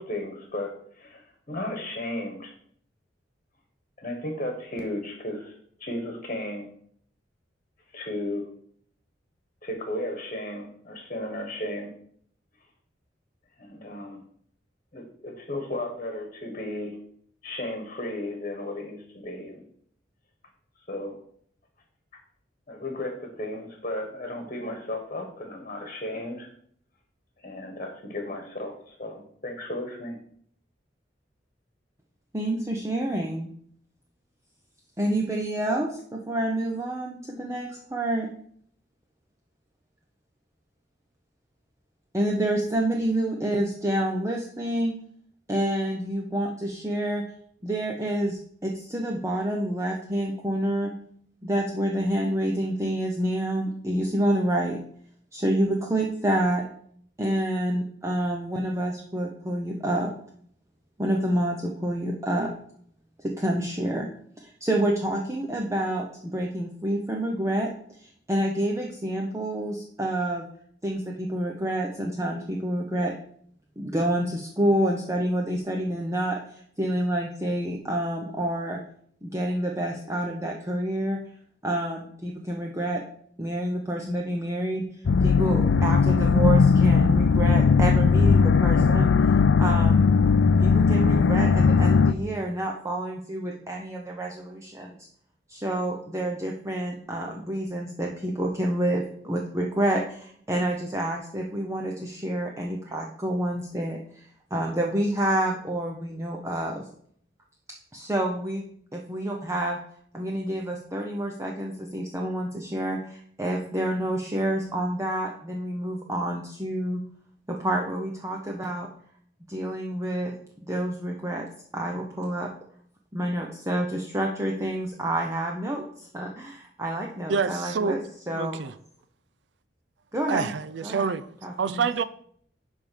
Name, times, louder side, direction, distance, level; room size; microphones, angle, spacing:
voice 1, 0.0-2.5 4.0-6.7 7.9-8.5 9.6-11.9 13.6-14.2 14.9-17.0 17.4-19.6 20.9-21.2 22.7-26.5 27.4-30.2, left 1 dB, 40° left, 1.4 m, -34 dB
voice 2, 32.3-33.5 35.0-38.3 42.1-44.9 45.5-47.2 47.6-50.9 51.4-54.8 55.3-56.7 57.2-60.1 61.0-62.5 63.2-64.1 64.4-70.5 70.8-73.1 73.8-78.8 79.2-81.2 81.6-83.0 83.4-84.9 85.2-89.1 89.6-90.1 90.6-95.1 95.5-106.9 107.9-108.6 108.9-109.8 110.1-117.0 117.5-118.9 119.5-120.4 120.7-121.5 121.7-122.5 123.1-128.0 128.3-128.7 130.1-130.5 130.8-131.1 131.4-131.9, right 1 dB, 15° right, 0.8 m, -28 dB
sound 1, 85.1-92.1, left 5 dB, 75° left, 0.4 m, -19 dB
voice 3, 127.3-128.0 128.3-128.7 130.3-131.3 131.6-132.0, right 5 dB, 70° right, 0.5 m, -27 dB
10.5 x 3.6 x 6.3 m
head